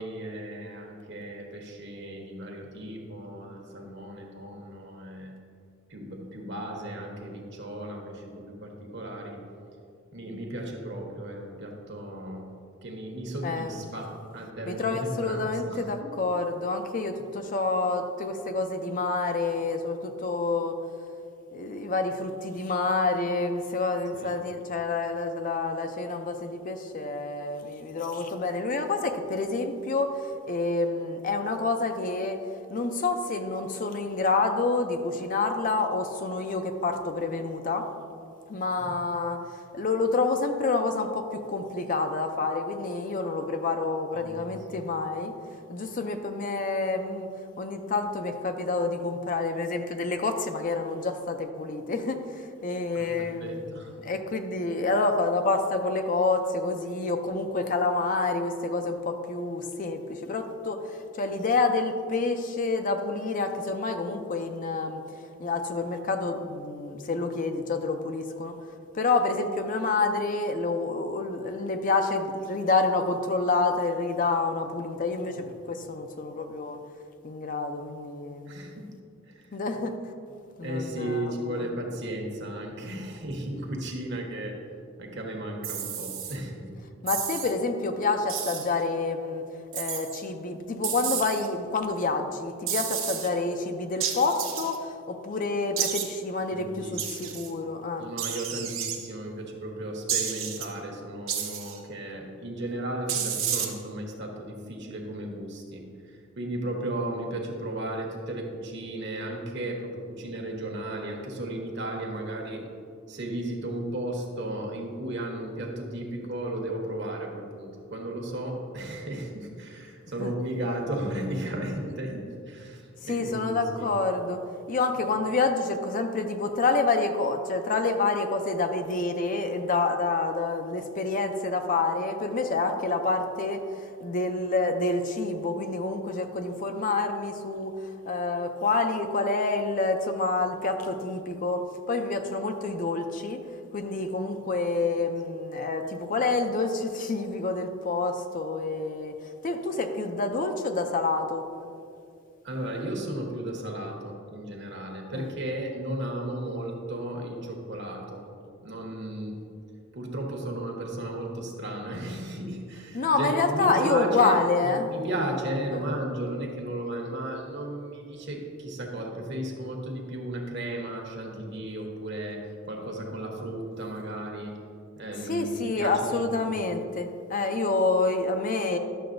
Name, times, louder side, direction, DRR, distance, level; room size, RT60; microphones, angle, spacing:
voice 1, 0.0-5.4 5.9-9.4 10.1-12.5 12.8-15.9 24.1-24.4 38.8-38.9 44.1-44.5 52.9-53.9 78.5-78.9 79.3-79.6 80.6-84.6 85.0-86.7 96.5-97.3 98.0-112.7 113.1-123.9 152.4-158.3 158.6-159.4 159.9-174.6 175.0-176.5, right 1 dB, 60° right, 2 dB, 1.1 m, -35 dB
voice 2, 13.4-13.8 14.7-20.8 21.5-32.4 32.7-37.8 38.5-45.3 45.7-47.3 47.6-53.7 54.0-65.0 65.4-68.5 68.9-76.8 77.2-78.5 79.5-79.9 80.6-81.6 87.0-89.4 89.7-98.1 120.2-120.3 123.0-124.4 124.7-143.4 143.7-149.1 149.4-151.4 155.1-155.3 162.9-164.9 175.3-178.8, left 3 dB, 40° left, 6 dB, 0.5 m, -28 dB
sound 1, 85.6-86.4 87.1-87.5 88.3-88.7 89.7-90.2 90.8-91.5 92.7-93.3 94.0-94.8 95.8-96.1 97.0-97.5 98.2-99.0 100.1-100.7 101.3-101.8 103.1-103.7, right 8 dB, 75° right, 1.0 m, -31 dB
11.0 x 6.7 x 2.6 m, 2.4 s
head